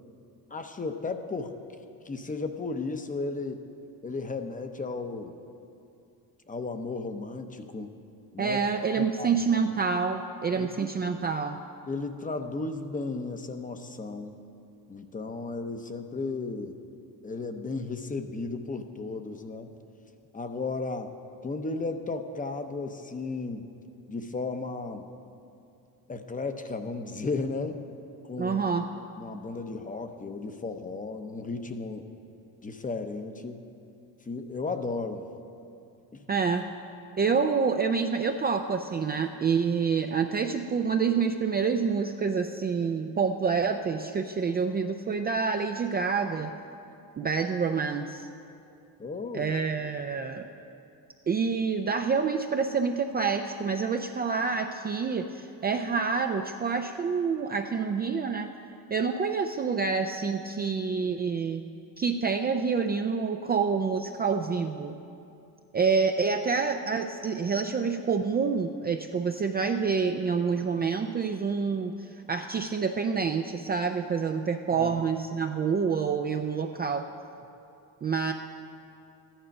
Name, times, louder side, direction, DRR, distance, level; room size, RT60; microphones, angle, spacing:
voice 1, 0.5-1.6 2.0-3.6 4.0-5.3 6.5-7.9 8.3-8.6 8.9-9.3 10.6-10.9 11.9-14.3 14.9-16.8 17.2-19.7 20.3-21.1 21.4-23.7 24.1-25.0 26.1-27.8 28.3-28.6 29.2-32.0 32.6-33.6 34.3-35.3 36.1-36.2 49.0-49.5 74.7-74.9, left 3 dB, 20° left, 7 dB, 0.7 m, -34 dB
voice 2, 8.4-11.6 28.4-28.9 36.3-36.6 37.2-46.5 47.2-48.3 49.3-50.5 51.3-58.5 58.9-61.6 62.0-65.0 65.7-77.1 78.0-78.3, right 5 dB, 25° right, 5 dB, 0.4 m, -27 dB
13.5 x 10.0 x 5.3 m, 2.6 s
cardioid pair, 120°, 38 cm